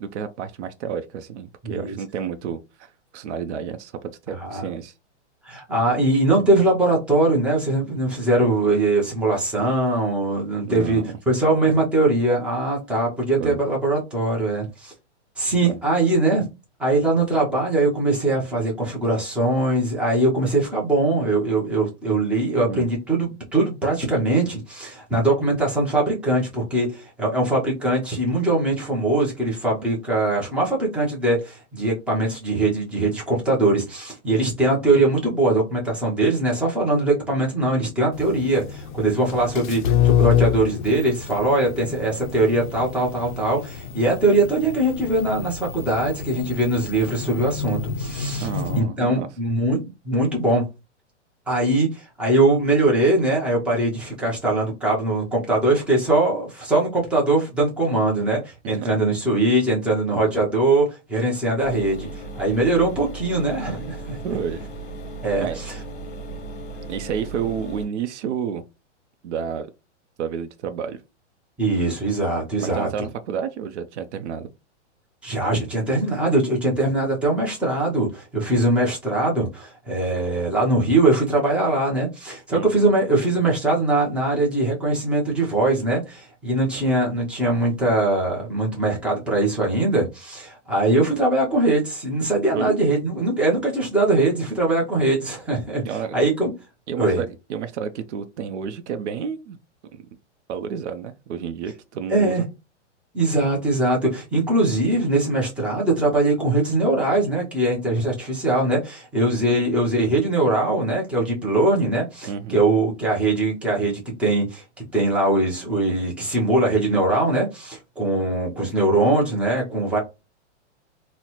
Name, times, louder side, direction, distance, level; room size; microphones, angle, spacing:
voice 1, 0.0-4.9 10.7-11.2 13.4-13.6 15.6-15.8 22.6-22.9 48.4-49.3 58.8-58.9 64.2-64.6 65.4-65.6 66.9-68.6 69.2-69.7 70.2-71.0 72.6-74.5 82.5-82.8 92.5-92.8 95.8-96.1 96.9-99.6 99.9-100.1 100.5-102.5 109.6-109.7 112.3-112.6, right 7 dB, 70° right, 0.6 m, -30 dB
voice 2, 1.6-2.0 4.3-4.6 5.4-11.0 11.3-14.9 15.4-16.5 16.8-48.5 48.7-50.6 51.5-64.2 65.2-65.8 71.6-72.9 75.2-95.8 96.1-96.5 97.0-97.2 102.1-102.4 103.1-114.6 114.9-120.0, right 2 dB, 5° right, 0.6 m, -21 dB
sound 1, 38.1-48.8, left 9 dB, 45° left, 0.4 m, -27 dB
sound 2, 61.6-67.8, right 2 dB, 20° left, 0.8 m, -36 dB
4.0 x 2.1 x 2.9 m
hypercardioid pair, 150°, 36 cm